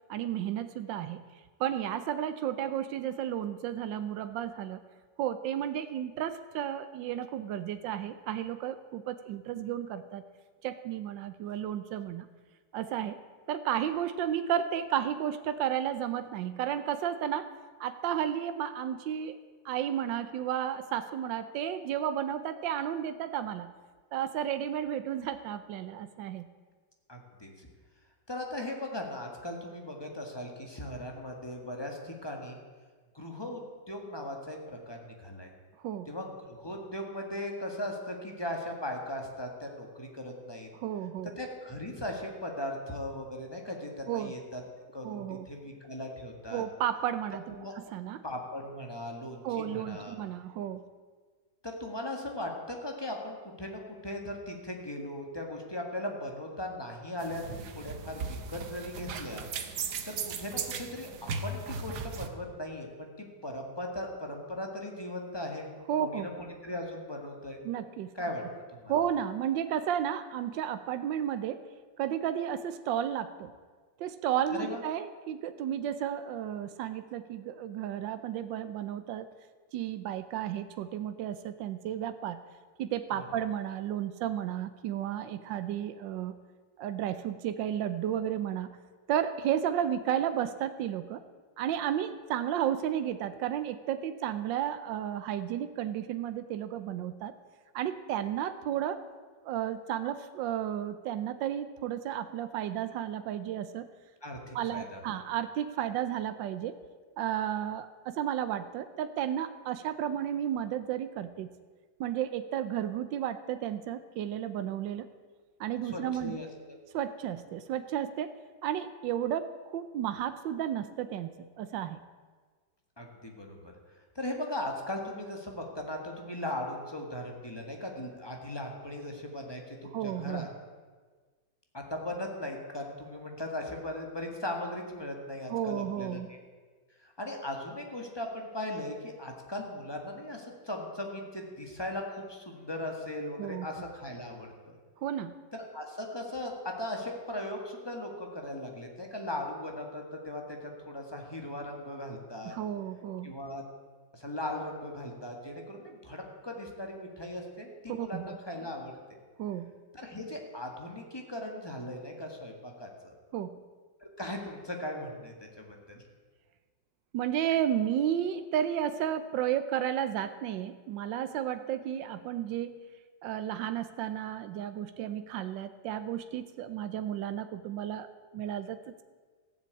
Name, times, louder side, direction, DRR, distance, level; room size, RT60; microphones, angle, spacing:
voice 1, 0.1-1.2 1.6-4.8 5.2-10.2 10.6-12.3 12.7-13.2 13.5-17.5 17.8-19.4 19.6-23.7 24.1-26.5 35.8-36.1 40.8-41.3 44.1-44.3 45.0-45.5 46.5-48.2 49.4-50.8 65.9-66.3 67.6-68.1 68.9-71.6 72.0-73.5 74.0-79.3 79.7-82.4 82.8-86.4 86.8-88.8 89.1-91.2 91.6-97.3 97.7-99.0 99.4-103.9 104.5-106.8 107.2-111.5 112.0-115.1 115.6-116.4 116.9-118.4 118.6-121.3 121.6-122.0 129.9-130.5 135.5-136.3 143.4-143.7 145.0-145.4 152.4-153.3 157.9-158.4 159.4-159.7 163.3-163.6 167.1-172.9 173.2-178.1 178.3-179.0, right 10 dB, 85° right, 11 dB, 1.4 m, -33 dB
voice 2, 27.1-27.7 28.3-32.6 33.1-33.6 33.9-35.5 36.1-40.7 41.4-44.6 44.9-46.6 47.5-47.7 48.2-50.2 51.6-59.5 60.1-65.7 66.0-67.6 68.2-68.4 68.7-68.9 74.5-74.8 83.1-83.2 104.2-105.2 115.9-116.8 123.0-123.7 124.2-130.5 131.7-136.2 137.0-144.8 145.7-152.6 153.2-153.6 154.1-158.9 159.9-163.1 164.0-166.0, left 1 dB, 15° left, 1 dB, 1.7 m, -38 dB
sound 1, 57.2-62.3, right 5 dB, 65° right, 1.5 m, -37 dB
15.0 x 7.2 x 8.3 m, 1.5 s
omnidirectional pair, 2.0 m